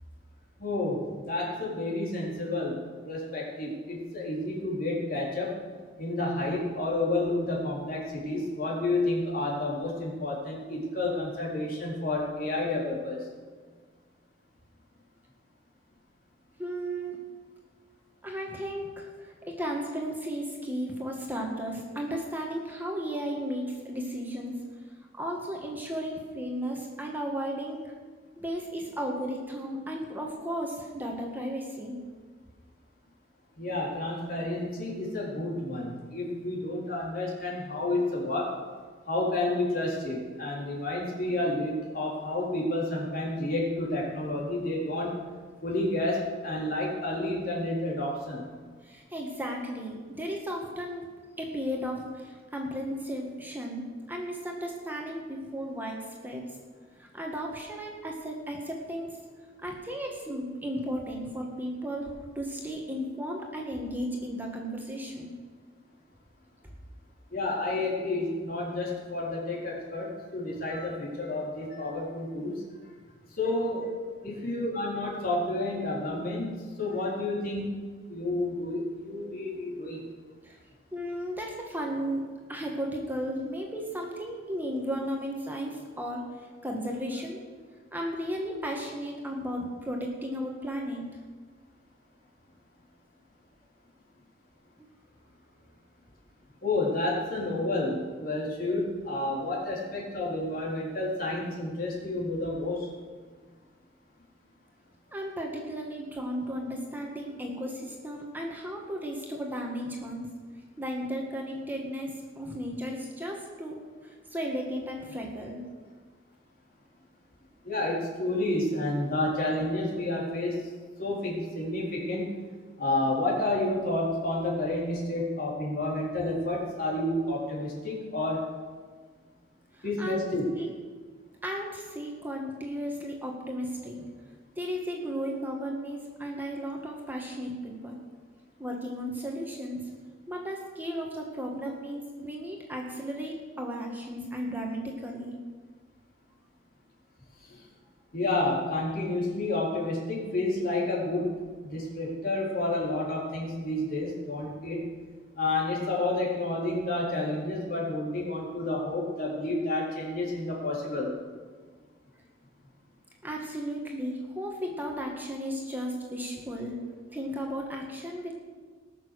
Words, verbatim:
Oh, that's a very sensible perspective. It's easy to get catch up in the hype or overlook the complexities. What do you think are the most important ethical considerations for A I developers? Hmm, I think a transparency is key for starters. Understanding how A I makes decisions, also ensuring fairness and avoiding base is algorithm and of course data privacy. Yeah, transparency is a good one. If we don't understand how it's a work, how can we trust it? And reminds me a bit of how people sometimes react to technology they don't fully grasp and like early internet adoption. Exactly. There is often a period of apprehension and misunderstanding before widespread adoption and accept- acceptance. I think it's m- important for people to stay informed and engage in the conversation. Yeah, I agree. It's not just for the tech experts to decide the future of these powerful tools. So, if you are not software in development, so what do you think you do, you be be doing? Hmm, that's a fun hypothetical, maybe something in environment science or conservation. I'm really passionate about protecting our planet. Oh, that's a novel pursuit. Uh, what aspects of environmental science interest you the most? I'm particularly drawn to understanding ecosystem and how to restore damaged ones. The interconnectedness of nature is just too so elegant and fragile. Yeah, it's truly is, and the challenges we are faced so fi- significant. Uh, what are your thoughts on the current state of environmental efforts? Are you optimistic or I would pessimistic? say I would say continuously optimistic. There is a growing awareness and a lot of passionate people working on solutions. But the scale of the problem means we need to accelerate our actions and dramatically. Yeah, continuously optimistic feels like a good descriptor for a lot of things these days, don't it? And it's about acknowledging the challenges but holding on to the hope, the belief that changes in the possible. Absolutely. Hope without action is just wishful. Think about action with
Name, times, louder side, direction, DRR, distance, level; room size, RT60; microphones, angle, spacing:
voice 1, 0.6-2.8 3.0-5.5 6.0-13.3 33.6-38.5 39.1-45.1 45.6-48.4 67.3-72.6 73.3-73.9 74.2-77.8 78.1-80.0 96.6-102.9 117.6-120.7 121.0-122.3 122.8-128.5 129.8-130.5 147.5-147.6 148.1-151.3 151.6-154.8 155.4-161.1, left 2 dB, 55° left, -3 dB, 3.8 m, -30 dB
voice 2, 16.6-17.2 18.2-24.6 25.2-27.9 28.4-32.0 48.8-51.1 51.4-56.4 57.0-59.2 59.6-65.3 73.9-74.0 74.4-74.5 80.4-80.6 80.9-87.4 87.9-91.0 94.8-94.9 105.1-110.3 110.8-115.6 129.7-130.2 130.5-130.7 131.4-134.1 134.6-138.0 138.6-139.9 140.3-145.4 163.2-166.8 167.1-168.4, equal, 10° right, 0 dB, 1.7 m, -35 dB
19.5 x 6.9 x 6.6 m, 1.5 s
head